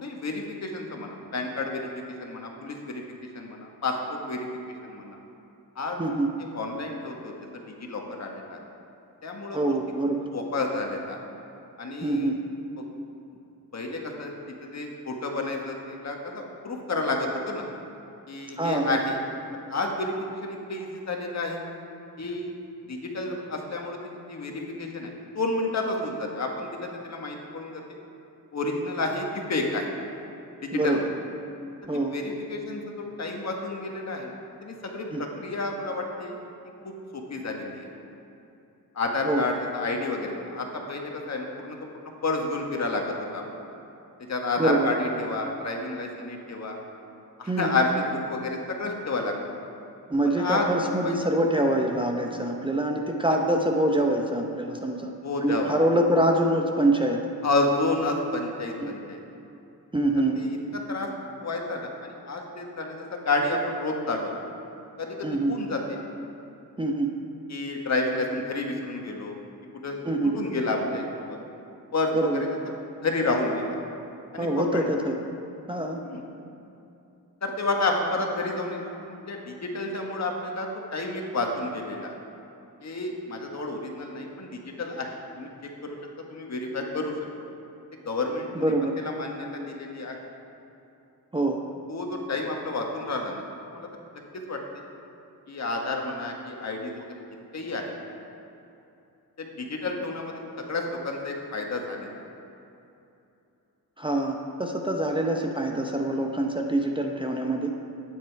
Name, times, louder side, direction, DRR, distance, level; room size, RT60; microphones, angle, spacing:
voice 1, 0.0-3.0 3.3-4.5 4.8-5.2 5.7-6.0 6.5-8.6 9.2-9.7 10.3-11.2 11.8-12.3 12.8-12.9 13.7-14.3 14.6-17.6 18.3-19.2 19.5-21.6 22.2-22.5 22.9-24.0 24.3-27.8 28.5-29.8 30.6-31.1 31.9-36.4 36.8-37.9 38.9-41.8 42.2-43.7 44.2-46.8 47.4-49.5 50.2-51.2 55.2-55.8 57.4-59.2 60.4-61.1 61.4-64.3 65.0-66.0 67.5-69.4 69.7-70.0 70.2-71.4 71.9-72.7 73.0-73.8 74.3-74.9 76.0-76.2 77.4-82.1 82.8-85.5 85.8-86.0 86.3-87.2 88.0-90.2 91.9-93.9 94.5-94.8 95.5-97.1 97.5-97.9 99.4-102.2, left 2 dB, 45° left, 1 dB, 1.6 m, -30 dB
voice 2, 9.5-10.3 12.0-12.4 18.6-19.0 30.7-31.0 31.9-32.2 35.1-35.2 39.2-39.5 44.6-44.9 47.5-47.7 50.1-55.1 55.4-57.3 58.8-58.9 59.9-60.4 65.2-65.6 66.8-67.1 70.1-70.3 72.1-72.4 74.4-75.2 75.7-76.0 88.5-89.0 91.3-91.6 104.0-107.7, right 1 dB, 15° right, 2 dB, 0.8 m, -25 dB
11.5 x 9.5 x 4.7 m, 2.8 s
cardioid pair, 105°, 38 cm